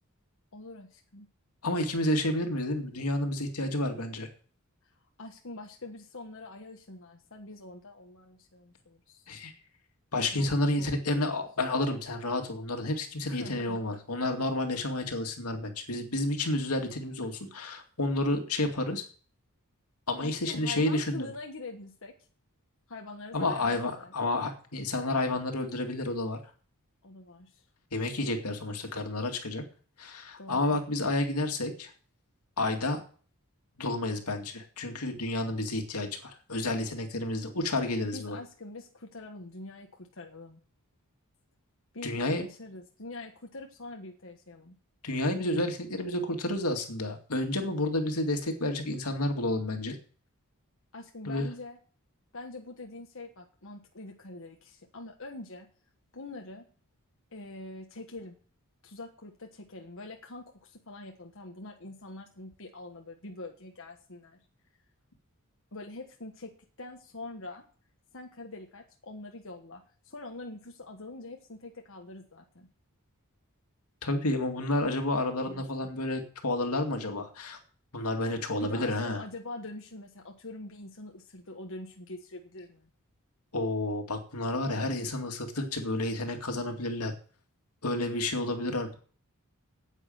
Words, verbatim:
Olur aşkım. Ama ikimiz yaşayabilir miyiz değil mi? Dünyanın bize ihtiyacı var bence. Aşkım başka birisi onları aya ışınlarsa biz orada onlarla ışınlanmış oluruz. Başka insanların yeteneklerini al- ben alırım, sen rahat ol. Onların hepsi, kimsenin yeteneği olmaz. Onlar normal yaşamaya çalışsınlar bence. Biz, bizim ikimiz özel yeteneğimiz olsun. Onları şey yaparız. Ama işte Aşkım şimdi şeyi hayvan düşündüm. kılığına girebilsek hayvanlara Ama zarar hayvan, vermeden ama insanlar hayvanları öldürebilir, o da var. o da var. Yemek yiyecekler sonuçta, karınlara çıkacak. Ama Doğru. bak, biz Ay'a gidersek Ay'da durmayız bence. Çünkü dünyanın bize ihtiyacı var. Özel yeteneklerimizle uçar geliriz Biz buna. aşkım biz kurtaralım. Dünyayı kurtaralım. Birlikte Dünyayı yaşarız. Dünyayı kurtarıp sonra birlikte yaşayalım. Dünyayı biz özel yeteneklerimizle kurtarırız aslında. Önce mi burada bize destek verecek insanlar bulalım bence. Aşkım Böyle. bence bence bu dediğin şey bak mantıklıydı kareleri kişi. Ama önce bunları eee, çekelim. Tuzak kurup da çekelim. Böyle kan kokusu falan yapalım. Tamam mı? Bunlar insanlar sanıp bir alana böyle bir bölgeye gelsinler. Böyle hepsini çektikten sonra sen kara delik aç, onları yolla. Sonra onların nüfusu azalınca hepsini tek tek aldırırız zaten. Tabii, ama bunlar acaba aralarında falan böyle çoğalırlar mı acaba? Bunlar bence Bir de çoğalabilir aşkım ha. acaba dönüşüm mesela atıyorum bir insanı ısırdı o dönüşüm geçirebilir mi? Oo bak, bunlar var ya, her insan ısırdıkça böyle yetenek kazanabilirler. Öyle bir şey olabilir.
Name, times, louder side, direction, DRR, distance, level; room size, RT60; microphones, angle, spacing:
voice 1, 0.5-1.3 5.2-9.2 10.3-11.4 13.2-14.0 20.2-22.1 22.9-24.1 27.0-27.6 30.4-30.8 38.1-40.6 41.9-44.8 50.9-51.8 52.3-55.7 56.1-56.7 57.3-58.3 58.8-64.4 65.7-67.6 68.1-72.7 75.5-75.6 78.6-82.9, left 2 dB, 60° left, 2 dB, 1.5 m, -44 dB
voice 2, 1.6-4.3 9.3-9.5 10.1-19.0 20.1-21.3 23.3-26.4 27.9-29.6 30.0-31.9 32.6-33.0 33.8-38.4 42.0-42.4 45.0-50.0 51.2-51.5 74.0-77.6 77.9-79.2 83.5-87.1 87.8-89.0, left 2 dB, 90° left, 4 dB, 2.3 m, -30 dB
9.7 x 8.7 x 7.8 m, 0.42 s
head